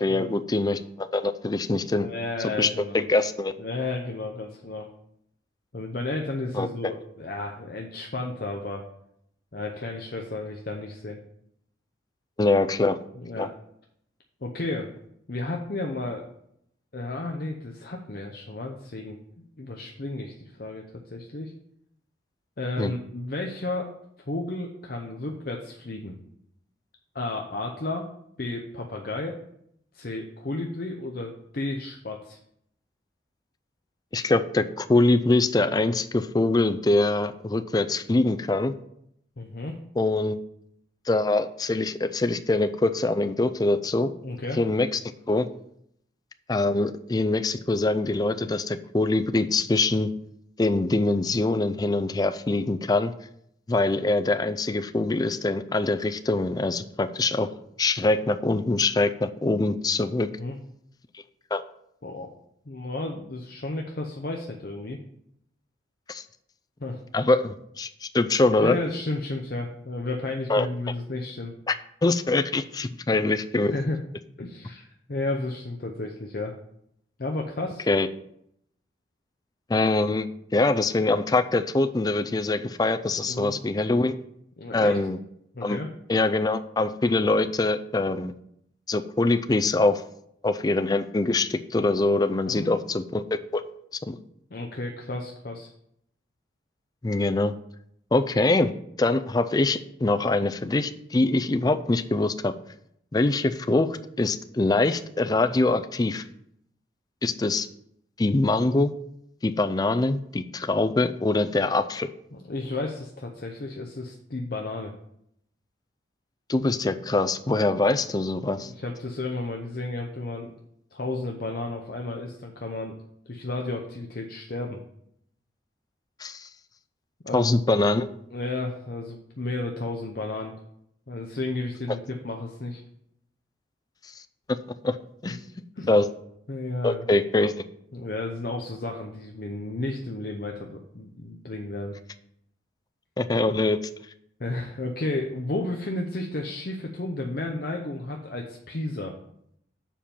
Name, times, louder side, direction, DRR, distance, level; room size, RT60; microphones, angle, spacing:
voice 1, 0.0-2.1 2.6-2.7 2.9-3.5 6.5-6.7 12.4-13.0 13.4-13.5 22.8-22.9 34.1-38.7 40.0-40.4 41.1-44.1 44.6-45.0 45.3-45.5 46.5-50.1 50.6-53.1 53.7-57.5 57.8-60.3 61.5-61.6 66.1-66.2 67.1-68.8 70.5-70.7 71.7-71.8 72.0-73.8 77.9-78.1 79.7-84.1 84.7-85.2 85.6-85.8 86.1-88.3 88.9-90.0 90.4-93.2 93.5-93.6 94.1-94.2 97.0-97.5 98.1-98.7 99.0-102.5 103.1-106.2 107.2-107.7 108.2-108.9 109.4-112.1 116.5-118.7 126.2-126.5 127.3-128.1 134.5-134.6 134.8-135.0 135.2-135.4 135.9-136.1 136.8-137.5 143.2-143.8, left 2 dB, 20° left, 9 dB, 0.4 m, -23 dB
voice 2, 2.0-3.0 3.6-4.9 5.7-8.9 9.5-11.2 13.2-13.5 14.4-14.9 15.3-16.3 16.9-19.2 19.6-21.5 22.6-23.9 24.3-26.2 27.1-28.1 28.4-29.4 29.9-32.4 39.4-39.8 44.2-44.6 60.4-60.6 62.0-62.3 62.7-65.0 66.8-67.0 68.6-71.5 73.7-74.0 74.4-76.5 77.2-77.9 83.3-83.5 84.6-85.0 85.5-85.9 92.5-92.8 94.5-95.7 112.3-114.9 118.5-120.5 120.9-122.9 123.3-124.8 127.2-127.5 128.3-130.5 131.1-132.8 135.8-135.9 136.5-137.0 137.9-142.0 144.4-149.2, left 2 dB, 50° left, 1 dB, 0.7 m, -32 dB
7.2 x 4.4 x 6.9 m, 0.73 s
head